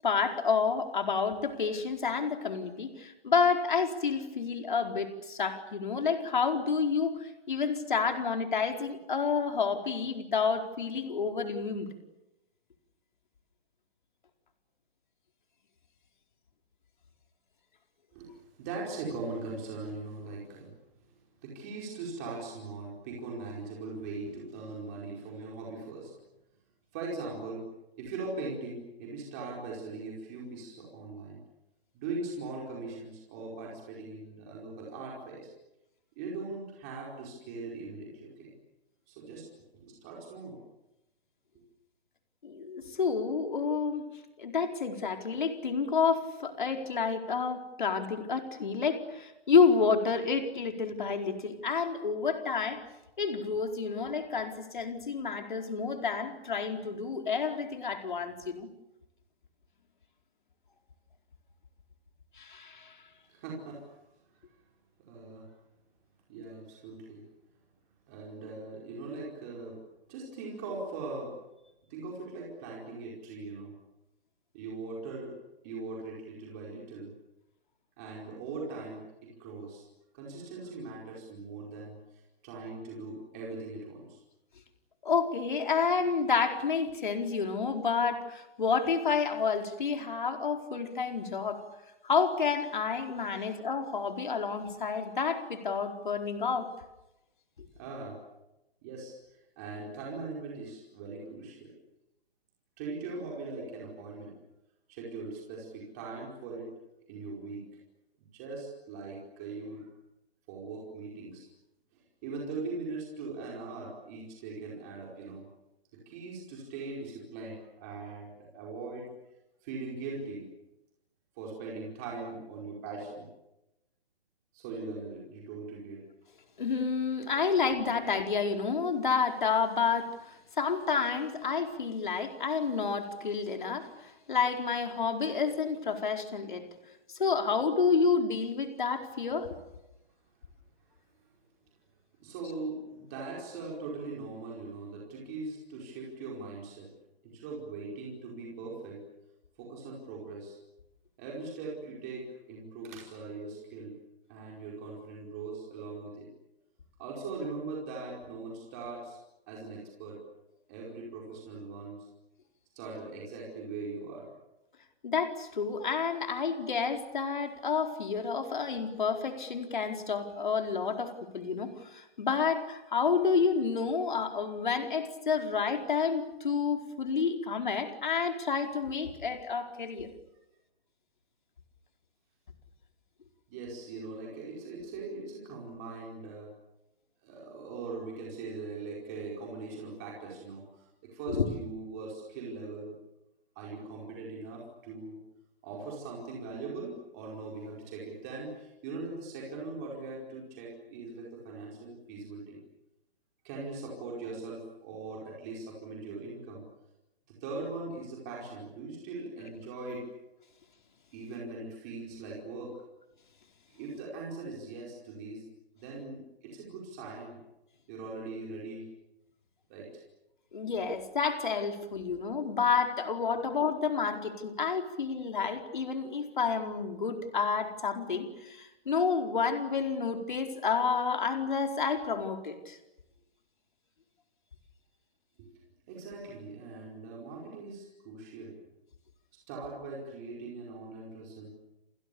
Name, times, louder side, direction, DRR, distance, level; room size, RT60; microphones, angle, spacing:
voice 1, 0.0-11.9 42.4-44.1 44.4-52.8 53.2-58.7 62.4-63.0 85.0-91.6 92.0-96.7 126.6-136.6 137.1-139.5 165.0-180.1 191.3-191.5 220.5-232.8, left 5 dB, 50° left, 4 dB, 4.6 m, -29 dB
voice 2, 18.1-20.7 21.4-26.1 26.9-27.6 28.0-31.4 31.9-35.5 36.1-38.5 39.1-40.6 63.3-63.9 65.1-65.5 66.3-67.2 68.1-69.8 70.1-71.4 71.9-73.7 74.5-75.4 75.6-77.1 78.0-79.8 80.1-84.2 93.4-93.5 97.7-98.2 98.8-99.1 99.6-101.7 102.8-104.3 104.9-106.7 107.1-107.6 108.2-109.8 110.5-111.4 112.2-115.5 116.0-119.1 119.6-120.4 121.3-123.3 124.5-126.0 142.2-146.9 147.2-149.0 149.6-150.6 151.2-153.9 154.3-156.3 157.0-159.2 159.5-160.2 160.7-162.0 162.7-164.3 183.5-186.5 187.2-192.9 193.5-195.2 195.6-202.6 203.4-206.6 207.4-210.1 211.1-212.8 213.7-215.4 215.8-217.4 217.9-218.9 219.7-219.9 235.4-235.5 235.9-238.5 239.5-241.5, right 3 dB, 15° right, -2 dB, 4.9 m, -40 dB
30.0 x 28.0 x 7.0 m, 0.91 s
hypercardioid pair, 180°, 31 cm